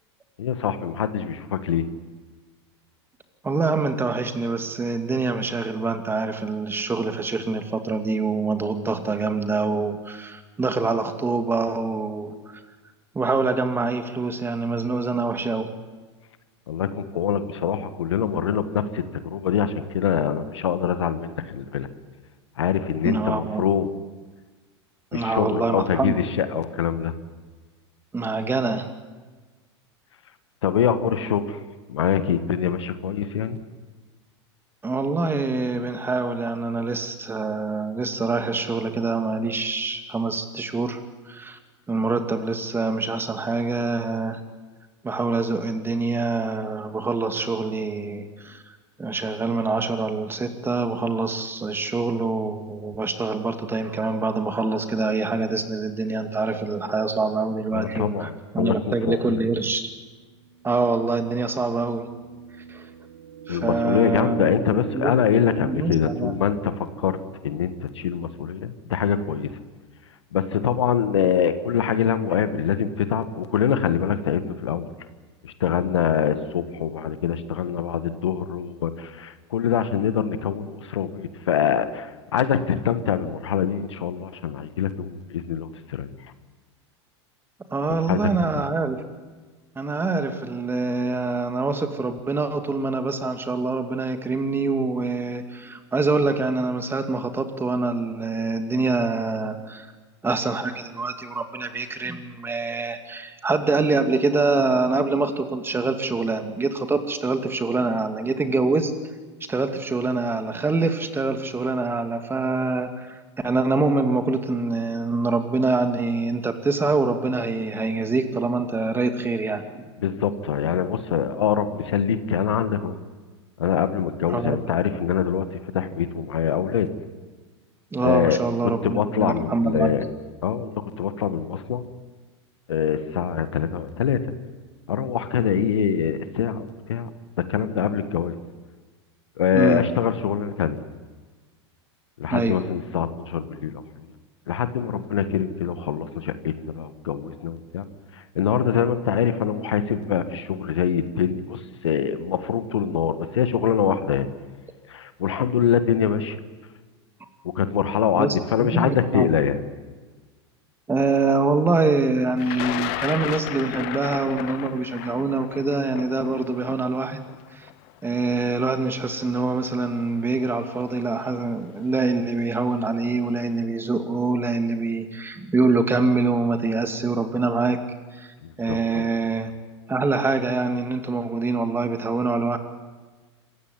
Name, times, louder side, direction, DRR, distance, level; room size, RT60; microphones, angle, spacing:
voice 1, 0.4-1.8 16.7-21.9 22.6-23.9 25.1-27.1 30.6-31.6 31.9-33.6 57.7-59.4 63.5-69.5 70.3-74.9 75.4-86.1 87.9-88.2 120.0-122.9 123.6-126.9 128.0-128.4 128.6-130.0 130.4-131.8 132.7-134.3 134.9-137.1 137.5-138.4 139.4-140.8 142.2-144.1 144.5-147.8 148.3-154.3 154.9-156.4 157.4-159.6 178.4-179.1, left 8 dB, 75° left, 11 dB, 1.5 m, -24 dB
voice 2, 3.4-12.6 13.1-15.7 23.0-23.6 25.1-26.1 28.1-28.9 34.8-41.0 41.3-41.6 41.9-44.4 45.0-48.7 49.0-58.3 58.5-59.8 60.6-62.1 62.7-62.8 63.5-64.5 64.9-65.1 65.7-66.3 87.7-89.0 89.8-99.9 100.2-108.9 109.5-119.8 124.3-124.6 127.9-129.9 139.5-139.8 142.3-142.6 158.2-158.3 158.6-159.3 160.9-167.2 167.5-167.7 168.0-177.8 178.1-179.5 179.9-182.6, right 3 dB, 15° right, 7 dB, 2.5 m, -25 dB
sound 1, 60.4-67.2, right 6 dB, 80° right, 1.8 m, -37 dB
Thunder, 162.4-168.4 169.3-169.4 170.6-170.8 171.1-171.6, left 19 dB, 55° left, 0.8 m, -33 dB
26.5 x 15.5 x 9.9 m, 1.4 s
hypercardioid pair, 90°, 15 cm